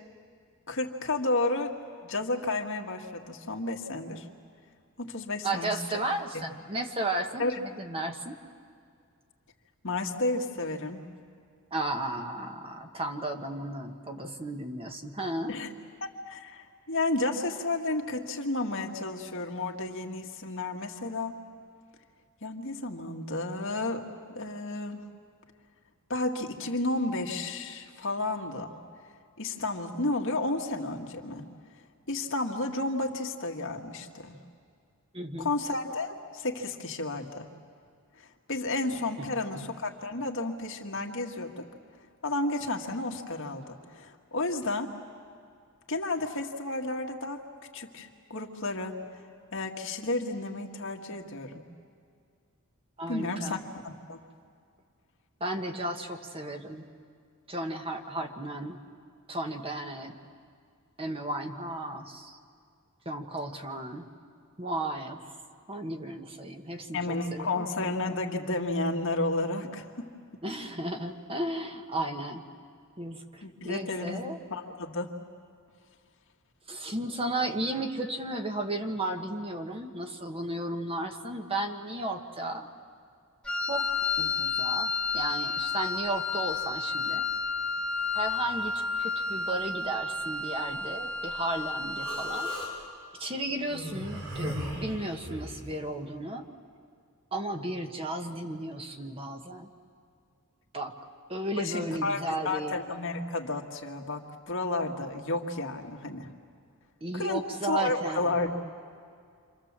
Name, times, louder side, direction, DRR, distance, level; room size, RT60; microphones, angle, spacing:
voice 1, 0.7-1.7 2.0-4.3 5.0-6.0 6.3-6.4 7.4-7.6 9.8-11.0 15.5-15.7 16.0-21.3 22.4-25.0 26.1-28.7 29.4-31.5 32.1-34.4 35.4-37.5 38.2-41.7 42.2-44.9 45.9-47.4 47.7-48.9 49.5-51.6 53.1-54.2 66.9-70.1 73.4-74.2 74.5-75.1 101.5-106.3 107.1-108.6, left 2 dB, 60° left, 2 dB, 2.0 m, -32 dB
voice 2, 5.4-7.5 7.8-8.4 11.7-15.5 35.1-35.5 39.2-39.3 39.5-39.6 53.0-53.6 55.4-56.8 57.5-58.8 59.3-60.2 61.0-62.4 63.0-64.1 64.6-65.2 65.7-67.7 70.4-72.5 73.0-74.4 76.7-82.7 83.7-83.9 84.2-87.2 88.1-92.5 93.2-96.4 97.3-99.7 100.7-100.9 101.3-102.7 107.0-108.4, right 1 dB, 25° right, 5 dB, 1.4 m, -34 dB
Wind instrument woodwind instrument, 83.4-92.7, left 4 dB, 5° left, 2.0 m, -31 dB
Human voice, 92.0-92.7 93.6-95.6, equal, 70° right, 7.4 m, -36 dB
28.5 x 26.5 x 7.5 m, 2.2 s
head